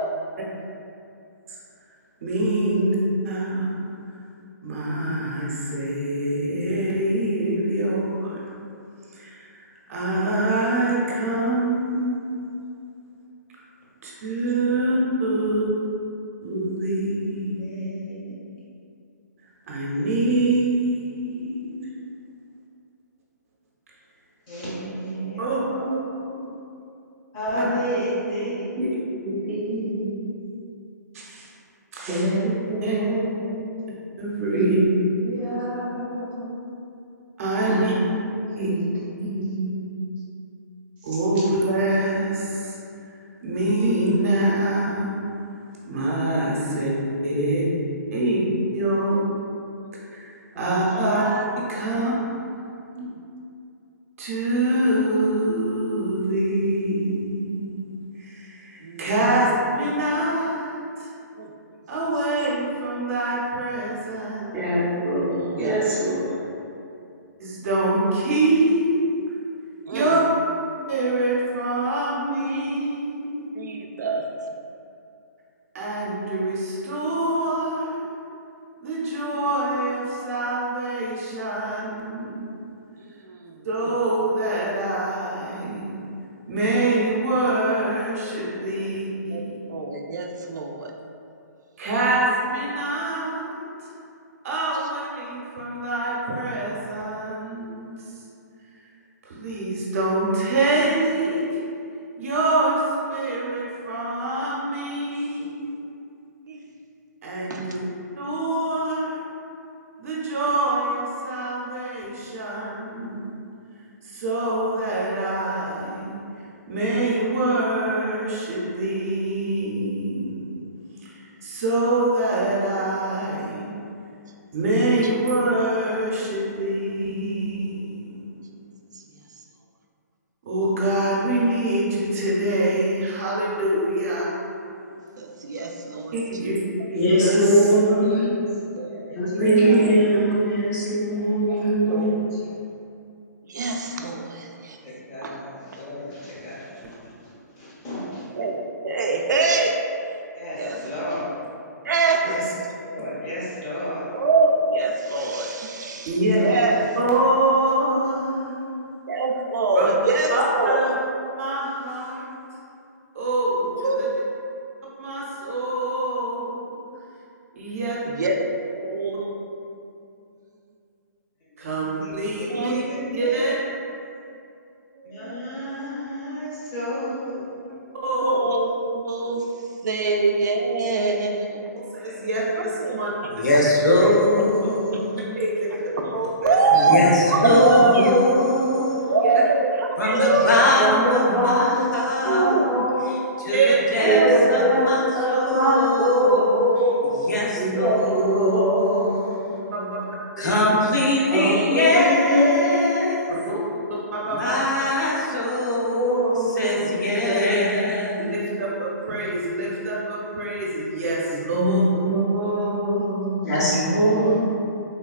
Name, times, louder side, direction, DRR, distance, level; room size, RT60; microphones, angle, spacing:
voice 1, 2.2-3.0 3.2-3.8 4.6-8.6 9.1-12.9 14.0-15.7 16.4-17.8 19.7-21.8 25.4-25.6 31.1-31.5 31.9-32.3 32.8-32.9 34.2-34.8 37.4-37.9 38.6-38.7 39.2-39.3 41.0-42.7 43.4-45.2 45.8-46.9 47.2-47.6 48.1-48.4 48.7-49.2 50.1-51.2 51.7-52.1 53.0-53.1 54.2-60.7 61.0-61.1 61.9-64.8 67.4-69.0 69.9-70.2 70.9-73.8 75.7-78.1 78.8-82.5 83.6-86.0 86.5-89.5 91.8-93.7 94.4-97.9 99.2-101.6 102.2-102.8 103.1-105.8 107.2-107.8 108.2-109.3 110.0-113.3 114.0-116.2 116.7-120.5 121.0-123.7 124.5-128.3 130.4-134.3 136.1-136.6 136.9-137.4 139.4-139.9 156.0-156.4 157.0-158.7 159.7-159.9 160.3-160.9 161.4-162.3 163.1-164.1 165.0-166.8 167.6-168.0 171.6-172.8 173.1-173.5 178.0-178.3 180.0-180.1 181.9-182.7 183.0-183.4 185.4-186.6 189.2-189.4 193.5-193.7 197.8-197.9 199.7-200.1 200.4-200.6 203.3-203.6 203.9-204.6 208.2-211.8, right 1 dB, 50° right, -5 dB, 0.7 m, -25 dB
voice 2, 17.6-18.5 24.5-26.5 27.3-28.9 138.8-139.2 139.5-139.9 141.8-142.4 144.1-144.2 144.8-148.2 150.3-151.3 152.2-152.4 152.8-154.0 156.3-156.6 171.8-172.1 172.4-173.5 175.0-177.5 181.1-181.2 182.0-182.2 185.6-185.7, equal, 25° left, -8 dB, 0.8 m, -32 dB
voice 3, 29.2-30.3 32.1-33.8 34.5-35.0 35.2-36.6 37.7-37.9 38.4-38.9 39.1-39.9 46.7-46.8 47.3-47.7 48.1-48.2 48.9-49.0 50.5-50.7 64.5-66.3 186.9-187.0 188.0-188.5 188.7-188.8 190.8-193.0 194.1-194.9 195.1-197.2 197.6-199.9 201.3-203.8 206.0-206.8 207.3-207.8 208.3-208.4 211.5-213.8, equal, 15° right, -9 dB, 0.5 m, -23 dB
voice 4, 51.2-51.5 58.8-59.1 61.4-61.5 64.9-65.0 65.3-65.7 69.9-70.2 73.6-74.2 83.2-83.6 88.8-88.9 89.3-89.4 89.7-90.9 106.5-106.6 107.5-107.6 135.2-136.6 138.8-138.9 139.3-139.4 139.7-139.9 141.5-142.2 143.5-144.8 145.2-145.4 148.3-149.8 150.6-150.8 151.8-152.4 154.1-156.1 156.4-156.9 159.1-160.9 163.8-164.0 168.1-168.5 168.7-169.4 172.5-173.2 174.9-175.5 178.0-179.4 179.8-181.9 182.6-183.0 186.0-186.1 186.4-188.1 189.1-190.8 192.2-192.7 194.0-194.7, right 3 dB, 75° right, 2 dB, 0.4 m, -23 dB
voice 5, 136.9-138.4 139.1-142.2 213.4-214.4, right 1 dB, 60° left, -8 dB, 1.0 m, -20 dB
voice 6, 183.3-185.3 186.7-189.1 190.0-192.6 193.4-194.2 194.5-196.7 197.2-199.4 200.4-203.3 204.3-206.3 206.6-208.3, left 1 dB, 80° left, -4 dB, 0.7 m, -22 dB
3.5 x 2.2 x 2.3 m, 2.6 s
hypercardioid pair, 150°, 10 cm